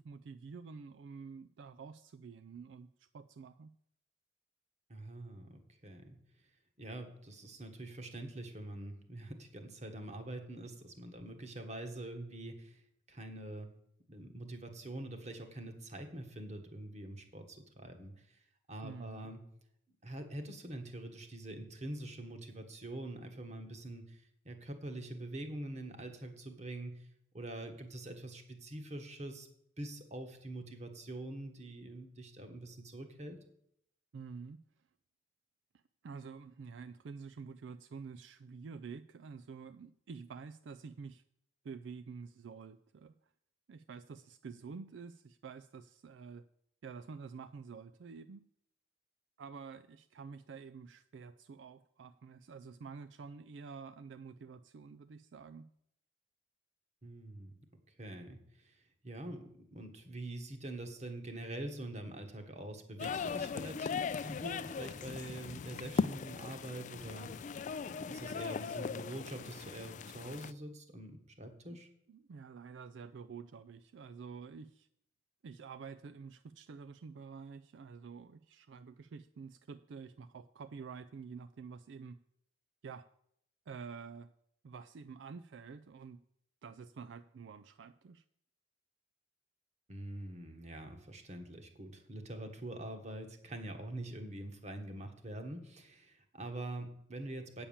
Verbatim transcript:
motivieren, um da rauszugehen und Sport zu machen. Ah, okay. Ja, das ist natürlich verständlich, wenn man, ja, die ganze Zeit am Arbeiten ist, dass man da möglicherweise irgendwie keine, ähm, Motivation oder vielleicht auch keine Zeit mehr findet, irgendwie um Sport zu treiben. Mhm. Aber hä hättest du denn theoretisch diese intrinsische Motivation, einfach mal ein bisschen, ja, körperliche Bewegungen in den Alltag zu bringen? Oder gibt es etwas Spezifisches bis auf die Motivation, die dich da ein bisschen zurückhält? Mhm. Also, ja, intrinsische Motivation ist schwierig. Also, ich weiß, dass ich mich bewegen sollte. Ich weiß, dass es gesund ist. Ich weiß, dass, äh, ja, dass man das machen sollte eben. Aber ich kann mich da eben schwer zu aufraffen. Es, also, es mangelt schon eher an der Motivation, würde ich sagen. Hm, okay. Ja, und wie sieht denn das denn generell so in deinem Alltag aus? Bewegst du dich relativ viel, vielleicht bei der selbstständigen Arbeit oder ist das eher so 'n Bürojob, dass du eher zu Hause sitzt am Schreibtisch? Ja, leider sehr bürojobbig. Also ich ich arbeite im schriftstellerischen Bereich, also ich schreibe Geschichten, Skripte, ich mache auch Copywriting, je nachdem, was eben, ja, äh, was eben anfällt und da sitzt man halt nur am Schreibtisch. Hm, ja, verständlich. Gut, Literaturarbeit kann ja auch nicht irgendwie im Freien gemacht werden. Aber wenn du jetzt bei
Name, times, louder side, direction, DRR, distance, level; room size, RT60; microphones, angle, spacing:
voice 1, 0.0-3.7 18.8-19.3 34.1-34.6 35.7-41.2 41.6-43.1 43.7-46.4 46.8-48.4 49.4-55.7 72.1-74.9 75.4-82.2 82.8-83.1 83.7-84.3 84.6-86.2 86.6-88.2, right 5 dB, 70° right, 12 dB, 0.4 m, -49 dB
voice 2, 4.9-6.2 6.8-12.8 13.1-13.7 14.1-18.4 18.7-19.4 20.0-27.1 27.3-29.5 29.8-33.4 57.0-57.5 58.0-58.7 59.0-71.9 89.9-97.7, right 1 dB, 40° right, 6 dB, 1.4 m, -45 dB
sound 1, 63.0-70.5, left 5 dB, 40° left, 0.3 m, -39 dB
8.7 x 7.0 x 7.1 m, 0.73 s
head